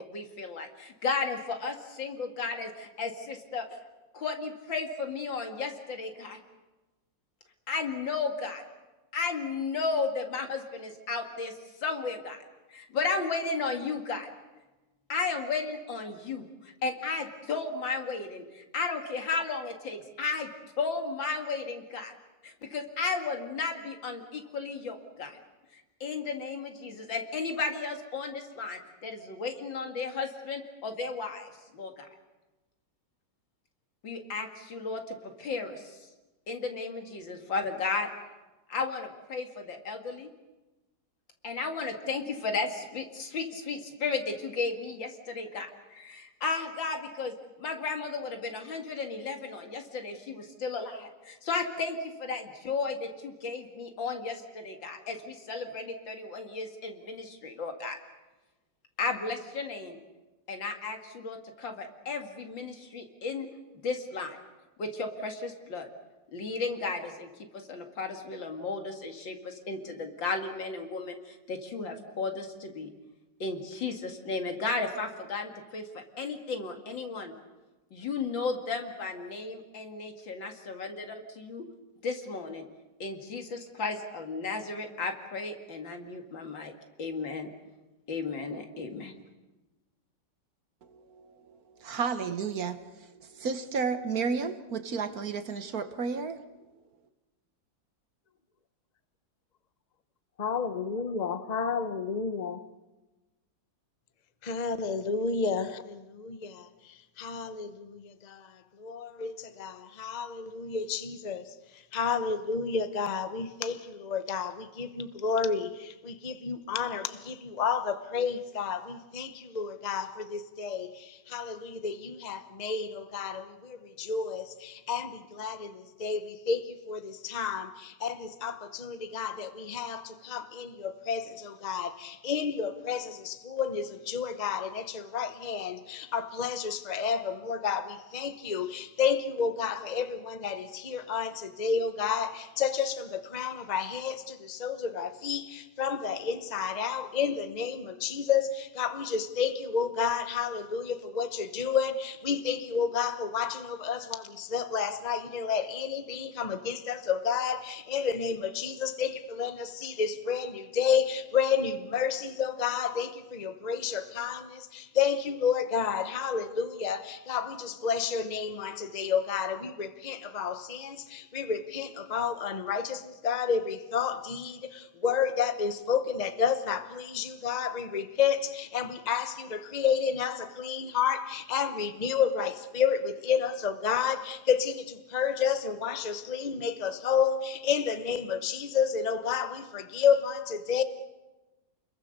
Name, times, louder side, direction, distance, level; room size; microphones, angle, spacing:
voice 1, 0.0-3.7 4.1-6.4 7.7-8.6 9.1-11.5 11.8-12.4 12.7-14.3 15.1-20.5 20.8-22.1 22.4-25.4 26.0-32.1 34.0-36.0 36.5-38.1 38.7-40.3 41.4-58.0 59.0-60.0 60.5-63.5 63.8-64.4 64.8-65.9 66.3-67.3 67.5-72.9 73.4-77.3 77.9-81.6 82.0-82.7 83.0-86.7 87.0-87.5 88.1-89.1, left 4 dB, 85° left, 2.9 m, -34 dB
voice 2, 90.8-96.4, right 5 dB, 55° right, 1.5 m, -33 dB
voice 3, 100.4-102.6 104.4-106.7 107.2-108.5 108.8-111.5 111.9-190.8, left 7 dB, 30° left, 0.8 m, -30 dB
29.5 x 21.5 x 6.6 m
omnidirectional pair, 2.0 m